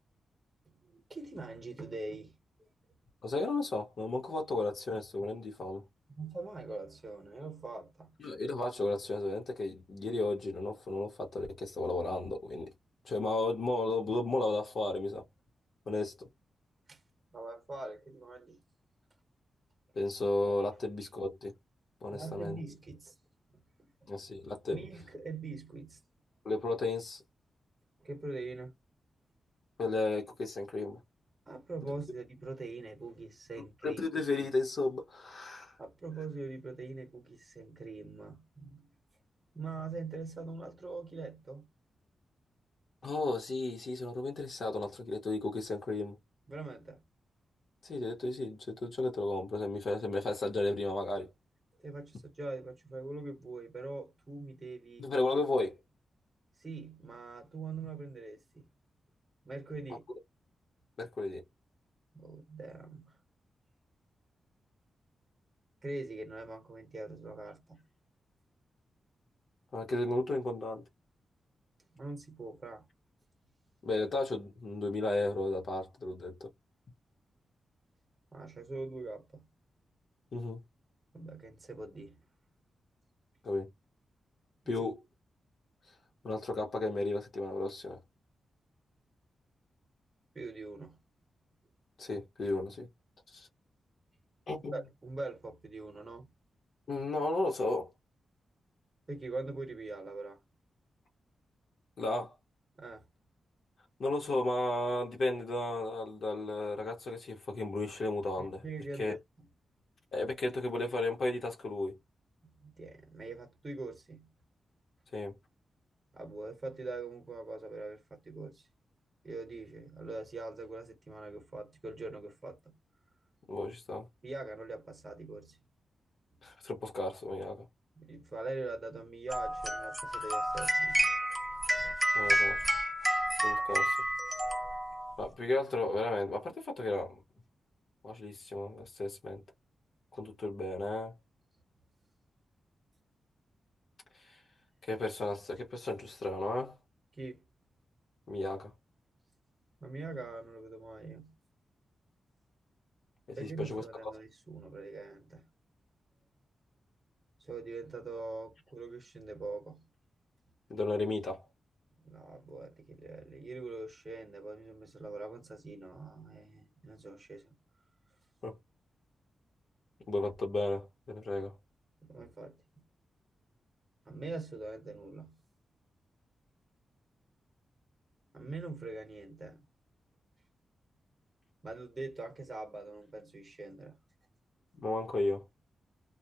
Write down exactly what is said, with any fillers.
Che ti mangi today? Ma sai che non lo so, non ho manco fatto colazione, sto volendo di farlo. Non fai mai colazione, io l'ho fatta. Io, io lo faccio colazione, solamente che ieri e oggi non ho, non ho fatto perché stavo lavorando, quindi... Cioè, ma mo, mo, mo la vado a fare, mi sa. Onesto. La vai a fare? Che ti mangi? Penso latte e biscotti, Latte e onestamente. biscuits. Eh sì, latte... Milk e biscuits. Le proteins, Che proteine? quelle cookies and cream. A proposito di proteine, cookies and Le tue cream. preferite, insomma. A proposito di proteine, cookies and cream. Ma sei interessato a un altro chiletto? Oh, sì, sì, sono proprio interessato a un altro chiletto di cookies and cream. Veramente? Sì, ti ho detto di sì, c'è tutto ciò che te lo compro, se mi fai, se me le fai assaggiare prima magari. Te faccio assaggiare, ti faccio fare quello che vuoi, però tu mi devi... Devi fare quello che vuoi. Sì, ma tu quando me la prenderesti? Ma Mercoledì. pure mercoledì. Oh, damn. Credi che non è manco venti euro sulla carta? Ma perché tengo tutto in contanti. Ma non si può, fra. Beh, in realtà c'ho duemila euro da parte, te l'ho detto. Ah, c'hai solo due K. Mhm, Vabbè, che non si può dire. capì? Più un altro K che mi arriva la settimana prossima. Più di uno. Sì, più di uno, sì. Beh, un bel po' più di uno, no? No, non lo so. Perché quando puoi ripigliarla, però? Là, Eh, non lo so, ma dipende da- dal, dal ragazzo che si fa che imbrunisce le mutande. perché che ha Perché, detto? eh, perché ha detto che vuole fare un paio di task lui. Tieni, ma hai fatto tu i corsi? Sì. Ah, boh, fatti dare comunque una cosa per aver fatto i corsi. Io lo dice, allora si alza quella settimana che ho fatto, quel giorno che ho fatto. Boh, ci sta. Iaca non li ha passati i corsi. È troppo scarso, mi sa. Il Valerio l'ha dato a Migliaccio e non ha passato gli assessment. Non lo so. Troppo scarso. Ma più che altro, veramente, ma a parte il fatto che era facilissimo l'assessment, con tutto il bene, eh. Che persona, che personaggio strano, eh? Chi? Miyaka. Ma Migliaccia non lo vedo mai io. Mi si Perché non dispiace sta questa vedendo cosa. nessuno praticamente. Sono diventato quello che scende poco. Mi do una remita. No, boh, di che livelli. Ieri volevo scendere, poi mi sono messo a lavorare con Sasino e non sono sceso. Eh, Voi fatto bene, te ne frega. Ma infatti, a me assolutamente nulla. A me non frega niente. Ma l'ho detto anche sabato, non penso di scendere. Ma manco io.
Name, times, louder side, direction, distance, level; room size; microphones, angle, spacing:
voice 1, 0.8-2.4 6.1-8.1 16.9-17.0 17.3-18.6 22.1-23.1 23.5-23.9 24.7-26.0 28.0-28.7 31.5-34.0 35.8-38.9 39.5-41.7 46.5-47.0 51.8-55.1 56.6-58.7 59.4-60.1 62.1-63.2 65.8-67.8 71.9-72.9 78.3-79.5 81.1-82.2 84.6-84.8 90.3-91.0 94.7-96.3 99.1-100.4 102.8-103.1 108.4-109.5 112.4-114.3 116.1-118.7 119.2-122.8 124.2-125.6 128.0-131.2 133.4-133.9 147.1-147.4 149.8-151.3 153.4-155.5 157.4-159.9 162.0-167.6 172.0-172.9 174.1-175.4 178.3-179.6 181.6-184.0, right 3 dB, 25° right, 0.9 m, -43 dB
voice 2, 3.2-5.8 8.2-12.7 13.0-15.2 15.9-16.3 19.9-21.5 22.0-22.6 24.1-24.8 26.4-27.2 29.8-31.0 33.8-35.8 43.0-46.2 47.8-51.3 55.0-55.7 61.0-61.4 69.7-70.8 73.8-76.5 80.3-80.6 83.4-83.7 84.7-85.0 86.2-88.0 92.0-92.9 93.3-93.5 94.5-94.8 96.9-97.9 102.0-102.3 104.0-108.6 109.0-109.1 110.1-112.0 115.1-115.3 123.5-124.1 126.4-127.6 132.1-132.6 133.4-133.9 135.2-137.2 138.0-139.4 140.2-141.1 144.8-146.7 148.3-148.7 153.3-153.8 160.7-161.4 168.4-168.6 170.1-171.5 184.7-185.4, left 2 dB, 55° left, 0.8 m, -34 dB
Hurdy Gurdy - Battle Hymn of the Republic, 129.3-135.1, equal, 10° right, 0.5 m, -30 dB
2.3 x 2.1 x 2.8 m
wide cardioid pair, 155°, 0 cm